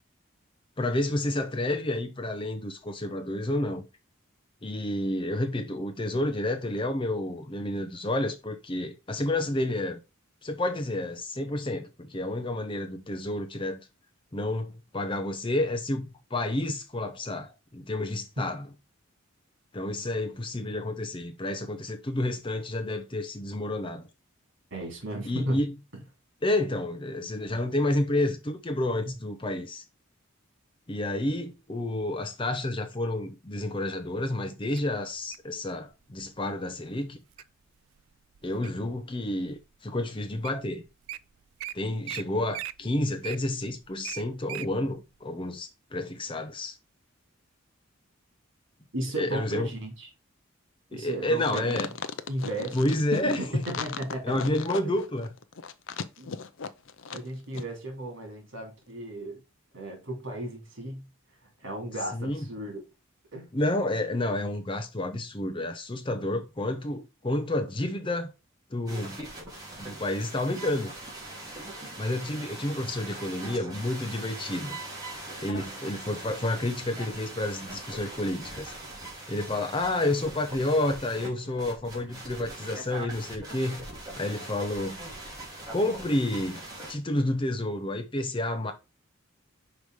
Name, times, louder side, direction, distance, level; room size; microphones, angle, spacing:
voice 1, 0.8-3.8 4.6-10.0 10.4-13.8 14.3-18.7 19.7-24.1 25.2-25.7 26.4-29.8 30.9-37.2 38.4-40.8 41.7-46.8 49.2-49.7 50.9-51.9 52.7-53.7 54.2-55.4 62.1-62.4 63.5-68.3 68.7-69.2 69.8-70.9 72.0-74.8 75.4-78.7 79.3-83.9 84.2-85.0 85.7-86.6 86.9-88.7, left 1 dB, 25° left, 0.7 m, -30 dB
voice 2, 24.7-25.6 48.9-50.1 50.9-51.8 52.3-54.3 54.8-54.9 56.2-56.3 57.1-59.4 59.7-61.1 61.6-62.8 63.3-63.5, right 1 dB, 60° right, 3.2 m, -35 dB
Wild animals, 34.8-35.5 36.2-36.5 37.0-37.4 38.0-38.9 39.5-39.6 40.2-40.3 40.4-40.6 40.9-41.2 41.6-41.7 42.0-42.2 42.5-44.7 45.1-45.2, right 13 dB, 80° right, 0.4 m, -38 dB
sound 1, 51.4-57.3 57.5-57.6, left 5 dB, 65° left, 0.6 m, -37 dB
sound 2, 68.9-86.9, right 2 dB, 15° right, 2.4 m, -41 dB
5.4 x 4.9 x 4.8 m
head